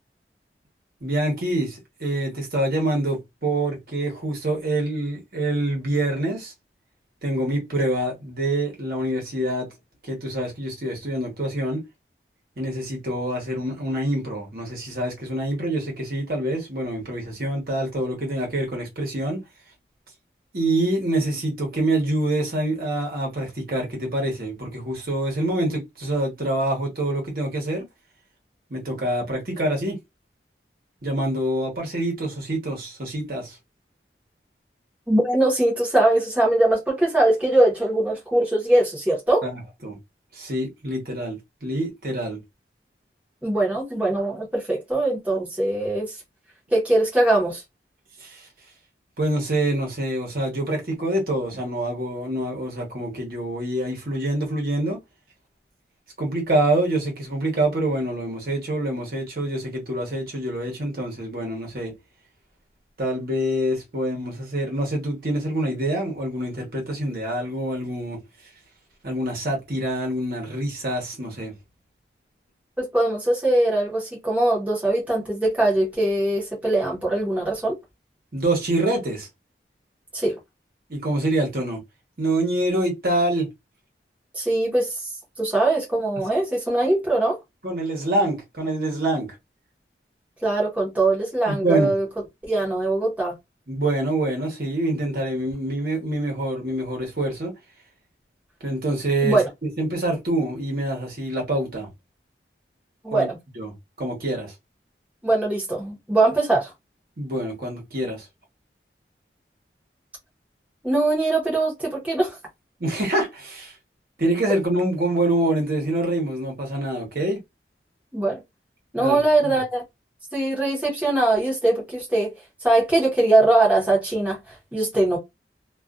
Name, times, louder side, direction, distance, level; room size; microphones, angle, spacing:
voice 1, 1.0-6.5 7.2-9.7 10.0-11.8 12.6-19.4 20.5-27.9 28.7-30.0 31.0-33.6 39.4-40.0 40.3-42.4 48.2-48.5 49.2-55.0 56.2-61.9 63.0-68.2 69.0-71.5 78.3-79.3 80.9-81.8 82.2-83.5 87.6-89.4 91.4-91.9 93.7-97.5 98.6-99.4 99.8-101.9 103.1-103.3 103.6-103.7 104.0-104.5 107.2-108.3 112.8-113.8 114.2-117.4 119.0-119.2, right 1 dB, 55° right, 1.1 m, -26 dB
voice 2, 35.1-39.4 43.4-46.2 46.7-47.6 72.8-77.8 80.1-80.4 84.3-85.1 85.4-87.4 90.4-92.0 92.4-93.3 99.2-99.4 103.0-103.4 105.2-106.7 110.8-112.4 118.1-118.4 118.9-119.8 120.3-122.3 122.6-125.2, right 2 dB, 10° right, 0.9 m, -21 dB
2.4 x 2.4 x 2.4 m
head